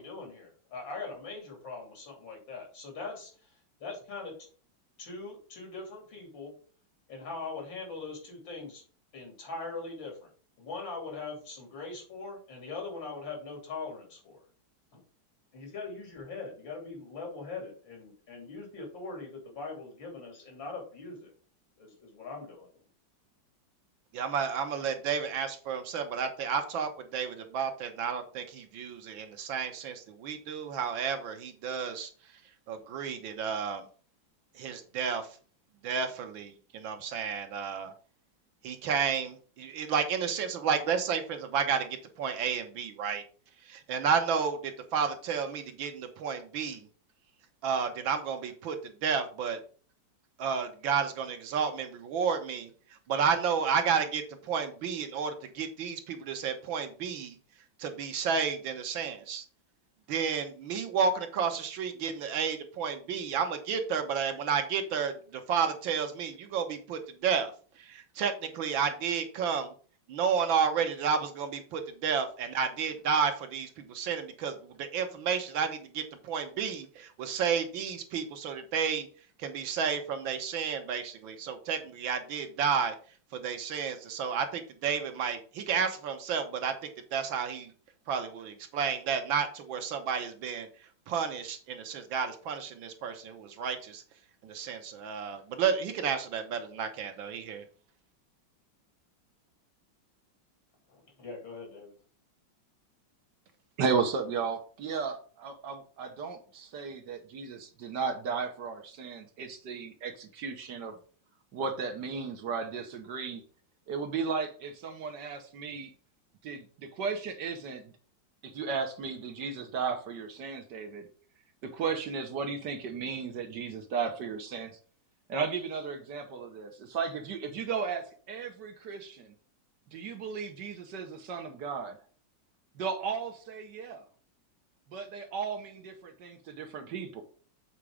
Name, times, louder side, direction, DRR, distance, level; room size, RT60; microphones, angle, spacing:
voice 1, 0.0-3.5 3.8-4.4 5.0-6.5 7.1-8.8 9.1-10.3 10.6-14.4 15.5-21.3 21.8-22.7 100.9-101.9, left 3 dB, 80° left, 1 dB, 3.5 m, -41 dB
voice 2, 24.1-32.1 32.7-33.9 34.6-35.3 35.8-37.9 38.6-43.2 43.7-46.8 47.6-48.8 49.0-49.6 50.4-52.7 53.1-57.4 57.8-59.5 60.1-67.5 67.8-69.7 70.1-79.1 79.4-82.9 83.4-86.7 87.1-87.7 88.1-90.7 91.1-94.0 94.4-97.6, right 6 dB, 85° right, 6 dB, 1.8 m, -31 dB
voice 3, 103.8-111.0 111.5-113.4 113.9-115.9 116.4-117.9 118.4-121.1 121.6-124.8 125.3-129.3 129.9-132.0 132.8-134.0 134.9-137.2, right 5 dB, 65° right, 6 dB, 1.6 m, -35 dB
7.4 x 4.1 x 4.9 m, 0.42 s
omnidirectional pair, 2.1 m